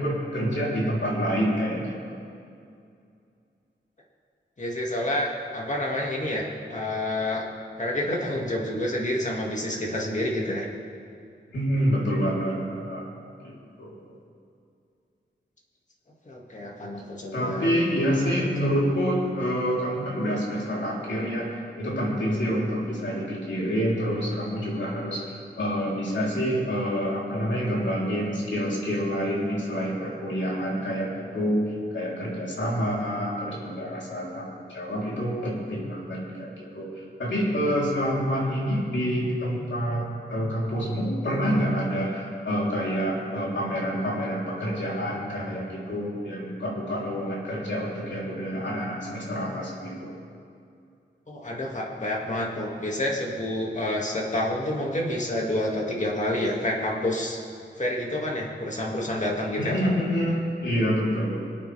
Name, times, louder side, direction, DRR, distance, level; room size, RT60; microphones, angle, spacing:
voice 1, 0.0-2.2 11.5-13.1 13.4-14.1 17.3-31.6 31.9-50.1 59.6-61.4, equal, 75° left, -5 dB, 3.5 m, -27 dB
voice 2, 4.6-7.4 7.8-10.7 16.3-17.8 18.1-18.3 51.3-57.4 57.8-59.9, left 1 dB, 40° left, -2 dB, 2.1 m, -28 dB
25.5 x 8.8 x 3.4 m, 2.4 s
wide cardioid pair, 115°, 19 cm